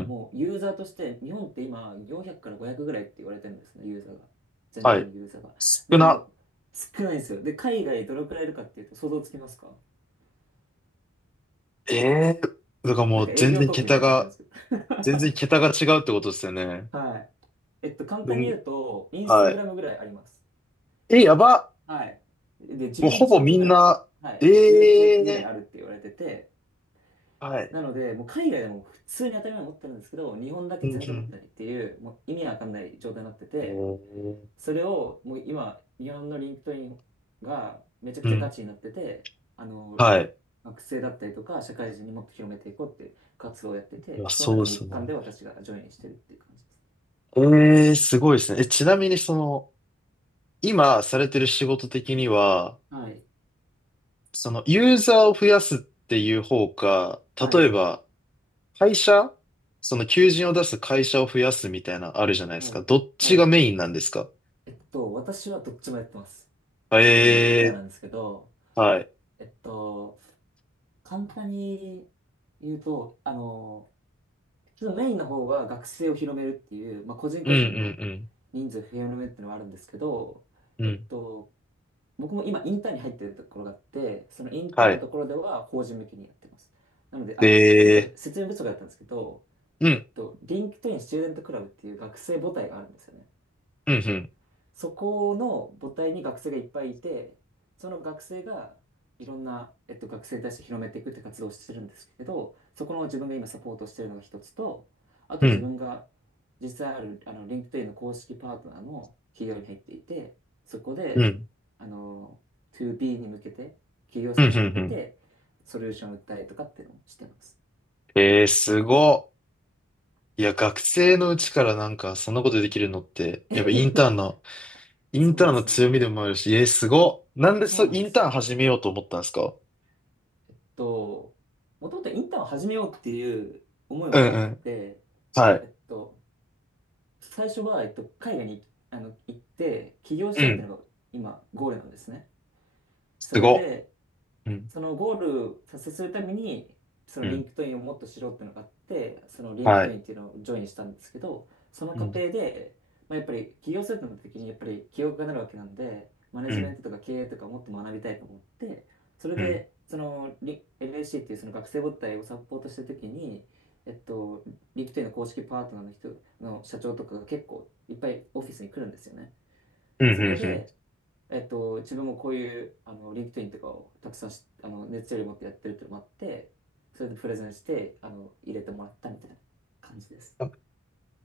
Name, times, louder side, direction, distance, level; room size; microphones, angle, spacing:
voice 1, 0.0-4.2 4.7-5.3 5.6-6.2 6.7-9.7 13.1-14.3 14.5-15.1 16.9-17.2 17.8-20.2 21.9-22.1 22.6-23.7 24.2-24.4 24.7-26.4 27.7-33.8 34.6-37.0 37.4-39.2 39.6-40.0 40.6-43.1 43.4-46.1 46.5-46.6 52.9-53.2 57.4-57.6 62.6-62.8 63.2-63.4 64.7-66.4 67.2-68.4 69.6-70.1 71.0-72.0 72.6-73.8 74.8-77.9 78.5-80.4 80.8-81.4 82.2-86.3 87.1-87.5 87.9-88.1 88.3-89.4 90.2-93.2 94.8-97.3 97.8-98.7 99.2-102.5 102.8-104.8 105.3-106.0 106.6-109.1 109.4-110.3 110.7-111.2 111.8-112.3 112.7-113.7 114.1-115.1 115.7-116.9 117.2-117.3 123.5-123.9 125.3-125.7 127.7-128.0 130.8-131.3 131.8-133.6 133.9-134.3 134.6-135.0 135.9-136.1 137.2-138.6 138.9-139.1 139.6-140.8 141.1-142.2 143.2-143.8 144.7-146.6 147.1-148.6 148.9-151.4 151.7-152.7 153.1-156.0 156.3-158.8 159.2-159.6 159.9-163.4 163.9-164.4 164.8-166.1 166.4-167.6 167.9-169.3 170.3-170.6 171.3-174.4 174.6-176.4 176.9-179.4 179.8-180.3, right 2 dB, 70° right, 2.0 m, -33 dB
voice 2, 5.6-6.2 11.9-12.5 12.8-14.2 15.1-16.9 18.3-18.5 19.3-19.5 21.1-21.6 23.0-24.0 24.4-25.4 27.4-27.7 30.8-31.2 33.6-34.4 38.2-38.4 40.0-40.3 44.2-44.8 47.4-49.6 50.6-52.7 54.3-55.8 56.1-58.0 58.8-59.3 59.8-64.3 66.9-67.7 68.8-69.0 77.5-78.3 80.8-81.0 84.8-85.0 87.4-88.0 89.8-90.0 93.9-94.3 105.4-105.6 111.2-111.4 114.4-114.9 118.2-119.2 120.4-124.7 125.1-129.5 134.1-134.5 135.3-135.6 140.4-140.6 143.3-143.6 144.5-144.6 147.2-147.4 149.6-149.9 152.0-152.1 156.5-156.7 159.4-159.5 170.0-170.6 180.4-180.5, left 1 dB, 5° left, 0.4 m, -20 dB
7.6 x 2.8 x 4.8 m
head